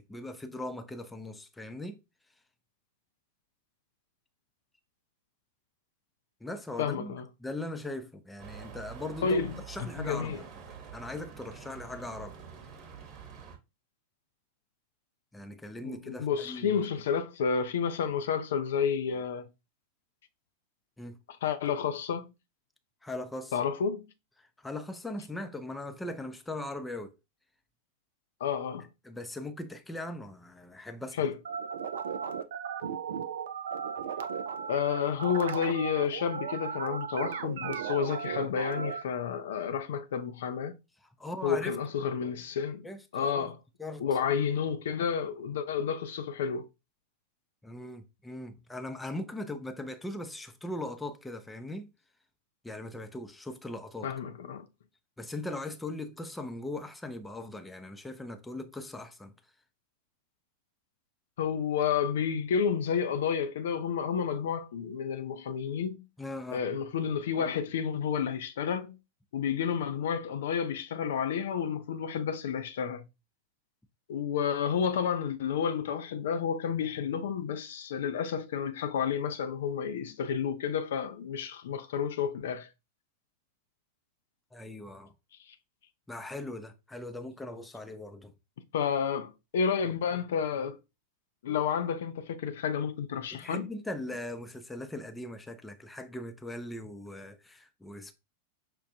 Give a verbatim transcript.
بيبقى في دراما كده في النص، فاهمني؟ بس هو ده فاهمك اه. ده اللي انا شايفه. يعني انت برضو انت ممكن طيب ترشح لي حاجه عربي. جميل. انا عايزك ترشح لي حاجه عربي. يعني كلمني كده في بص في اي. مسلسلات، آه، في مثلا مسلسل زي آه، مم. حالة خاصة. حاله خاصه. تعرفه؟ حاله خاصه انا سمعته، ما انا قلت لك انا مش متابع عربي قوي. اه اه. بس ممكن تحكي لي عنه، احب اسمع. حلو. آه هو زي شاب كده كان عنده توحد، بس هو ذكي حبة يعني، فراح مكتب محاماة. اه هو كان عرفت. أصغر من السن. عرفت اه اه. افتكرت. وعينوه كده. ده ده قصته حلوة. امم امم انا انا ممكن ما تب- ما تابعتوش، بس شفت له لقطات كده، فاهمني؟ يعني ما تابعتوش، شفت اللقطات كده. فاهمك اه. بس انت لو عايز تقول لي القصه من جوه احسن يبقى افضل، يعني انا شايف انك تقول لي القصه احسن. هو بيجي لهم زي قضايا كده، وهم هم مجموعة من المحاميين. اه اه. آه، المفروض إن في واحد فيهم هو اللي هيشتغل. وبيجي لهم مجموعة قضايا بيشتغلوا عليها، والمفروض واحد بس اللي هيشتغل. وهو طبعا اللي هو المتوحد ده هو كان بيحلهم، بس للأسف كانوا يضحكوا عليه مثلا وهم يستغلوه كده، فمش ما اختاروش هو في الآخر. ايوه. لا حلو ده، حلو ده، ممكن ابص عليه برضه. فإيه رأيك بقى أنت؟ لو عندك أنت فكرة حاجة ممكن ترشحها بتحب لي؟ انت المسلسلات القديمه، شكلك الحاج متولي و... واسمه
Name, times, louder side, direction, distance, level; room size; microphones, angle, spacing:
voice 1, 0.0-2.0 6.4-10.4 10.9-12.4 15.3-16.8 21.0-21.2 23.0-23.6 24.4-27.1 29.0-31.3 41.0-41.8 42.8-43.5 43.8-44.0 47.6-51.9 52.6-54.1 55.2-59.3 66.2-66.6 84.5-85.1 86.1-88.3 93.3-98.1, left 2 dB, 5° left, 0.5 m, -40 dB
voice 2, 6.8-7.2 9.2-9.5 9.8-10.4 15.8-19.5 21.4-22.3 23.5-24.1 28.4-28.9 31.2-31.3 34.7-40.7 41.4-42.9 43.1-43.6 44.0-46.7 54.0-54.6 61.4-66.0 66.5-69.0 69.3-73.1 74.1-82.7 85.5-85.6 88.7-90.8 91.4-93.6, left 7 dB, 60° left, 0.4 m, -30 dB
sound 1, 8.4-13.6, right 7 dB, 35° right, 1.0 m, -46 dB
sound 2, 31.4-39.0, right 7 dB, 60° right, 0.4 m, -36 dB
5.8 x 2.2 x 2.7 m
figure-of-eight pair, 90°, 0 cm